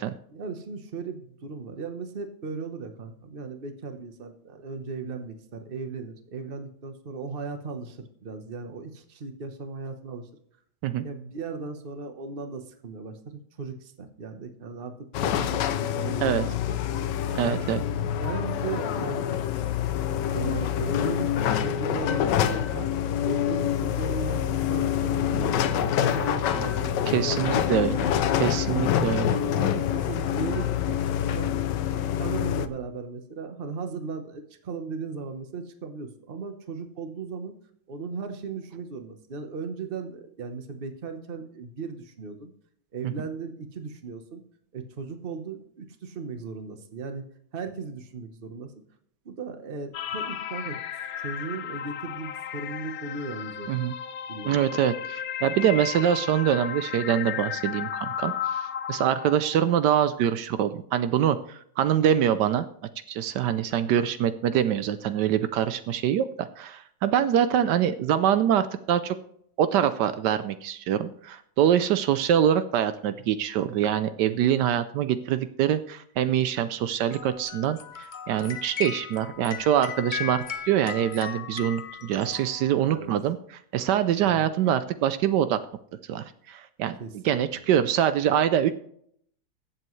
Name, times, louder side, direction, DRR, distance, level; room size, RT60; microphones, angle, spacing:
voice 1, 0.3-10.3 11.0-14.9 15.2-17.0 17.4-17.6 18.2-19.3 20.1-22.9 23.2-28.3 28.6-31.6 32.1-37.5 37.9-42.5 42.9-44.4 44.7-47.2 47.5-48.7 49.2-50.8 51.2-53.9 54.3-54.6 82.9-83.1 84.2-84.5 87.0-87.4, right 4 dB, 35° right, 7 dB, 1.1 m, -37 dB
sound 1, 15.1-32.7, left 10 dB, 85° left, 1.3 m, -26 dB
voice 2, 17.3-17.8 27.1-28.1 28.4-29.3 53.7-53.9 54.5-58.6 58.9-62.7 63.1-69.2 69.6-83.4 83.7-85.6 86.1-88.7, right 10 dB, 80° right, 12 dB, 1.2 m, -24 dB
sound 2, 49.9-60.0, left 9 dB, 70° left, 1.0 m, -34 dB
sound 3, 77.1-83.0, left 7 dB, 45° left, 0.6 m, -37 dB
21.5 x 7.6 x 3.2 m, 0.67 s
omnidirectional pair, 1.8 m